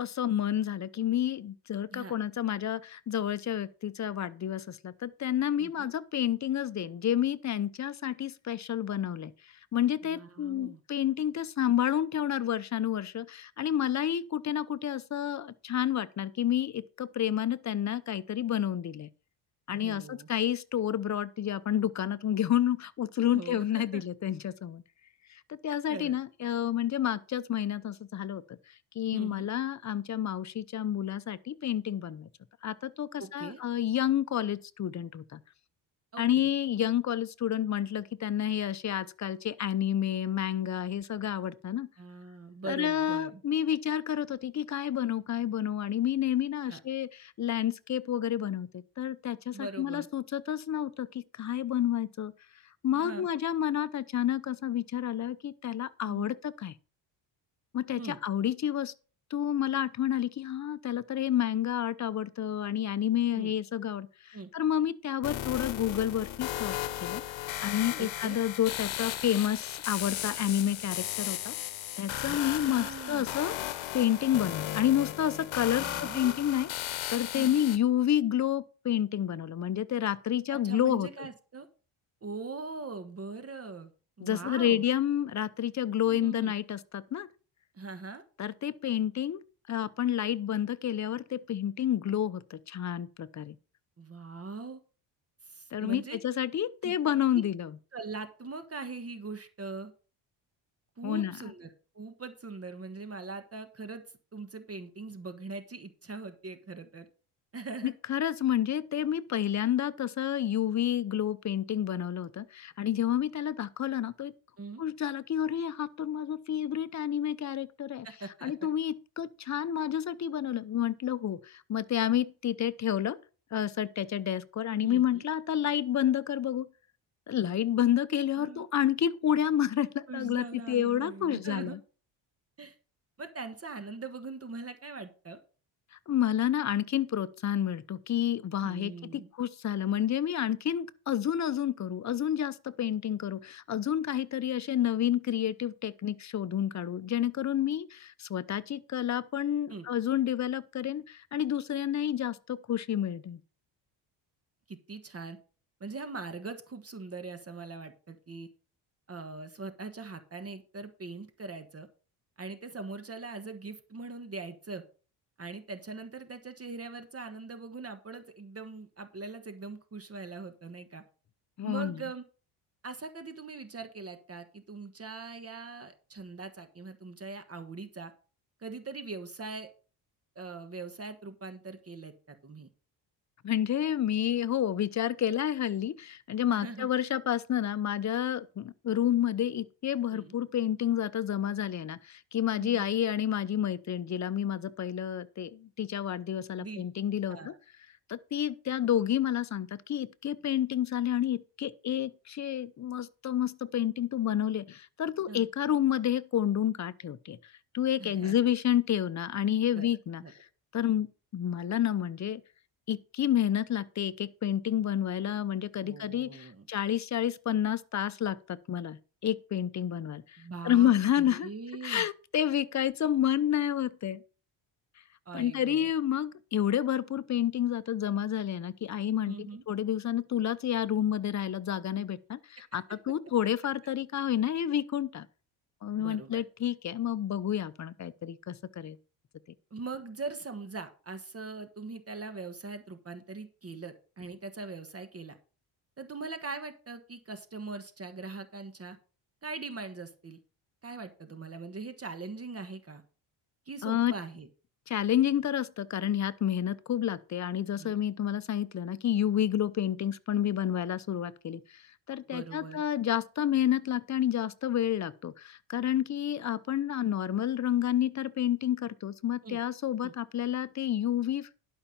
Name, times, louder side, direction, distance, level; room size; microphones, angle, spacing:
voice 1, 0.0-9.3 9.7-19.1 19.7-24.8 25.3-28.6 28.9-32.3 32.6-35.4 36.2-41.9 42.7-52.3 52.8-56.7 57.7-58.9 59.3-71.5 72.0-73.5 73.9-81.1 84.2-87.3 88.4-89.4 89.7-93.6 95.7-97.7 101.0-101.3 107.8-114.3 114.8-118.1 118.4-123.2 123.5-126.7 127.3-131.8 136.1-153.4 171.6-172.0 183.4-197.5 198.1-210.2 210.7-212.4 212.9-220.2 220.6-221.5 221.8-224.2 225.3-235.3 235.8-239.0 253.8-254.1 254.9-261.8 262.1-271.5, left 11 dB, 35° left, 0.7 m, -30 dB
voice 2, 5.6-5.9 10.1-10.8 19.7-20.3 23.3-24.0 25.9-26.2 29.1-29.5 33.2-33.6 36.1-36.2 42.0-43.4 46.7-46.8 49.5-50.1 52.9-53.3 56.1-56.3 58.0-58.2 63.3-63.5 64.3-64.5 68.0-68.4 72.2-73.3 75.8-76.4 77.3-77.6 80.5-81.7 82.2-83.9 84.2-84.9 86.0-86.5 87.7-88.2 94.0-94.8 95.4-96.2 96.8-97.0 97.3-97.4 97.9-99.9 101.0-104.0 104.3-107.1 107.5-107.9 114.6-114.8 118.0-118.5 124.8-125.3 128.4-128.6 130.1-131.8 132.6-132.8 133.2-135.4 138.6-139.3 149.7-149.9 154.7-155.4 155.8-158.5 159.1-161.9 162.4-164.8 165.4-171.0 171.6-172.2 172.8-178.1 178.6-179.7 180.3-182.7 186.5-186.9 190.1-190.4 192.5-192.9 196.6-196.8 197.3-197.6 205.3-205.5 208.0-208.4 209.7-209.9 210.2-210.3 215.8-216.7 220.4-220.9 221.2-222.1 225.2-225.9 229.3-229.6 232.6-232.8 236.0-236.4 239.7-245.4 246.0-249.0 249.4-250.4 250.8-253.0 253.7-254.5 257.8-257.9 262.3-262.8 269.4-269.6 270.0-270.1, right 4 dB, 30° right, 1.4 m, -41 dB
sound 1, 65.2-77.8, left 14 dB, 70° left, 1.0 m, -36 dB
11.5 x 5.7 x 5.5 m
cardioid pair, 90°, 48 cm